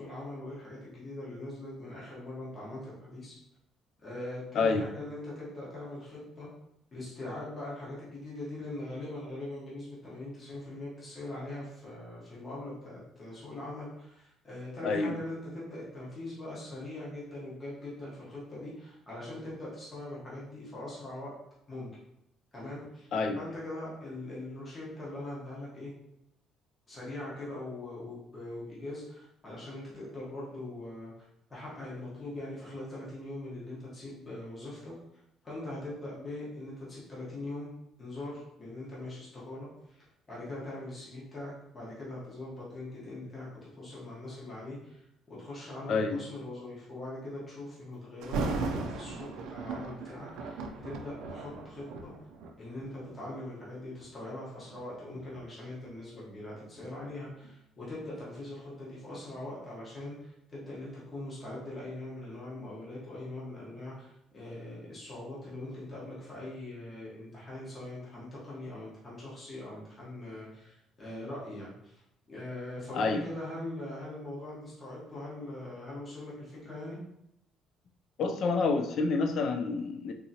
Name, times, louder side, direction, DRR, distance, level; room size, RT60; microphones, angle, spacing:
voice 1, 0.0-3.4 4.0-6.5 6.9-21.3 21.7-21.9 22.5-23.1 23.3-25.9 26.9-31.2 31.5-37.7 38.0-52.1 52.6-72.0 72.3-77.0, left 1 dB, 20° left, -7 dB, 1.0 m, -42 dB
voice 2, 14.8-15.2 23.1-23.4 45.9-46.2 72.9-73.2 78.2-80.1, left 4 dB, 45° left, 6 dB, 0.3 m, -28 dB
Thunder, 48.2-53.2 53.8-54.1 54.7-57.5 57.9-58.0, right 3 dB, 75° right, 0.4 m, -37 dB
3.7 x 2.8 x 2.7 m, 0.81 s
cardioid pair, 180°, 0 cm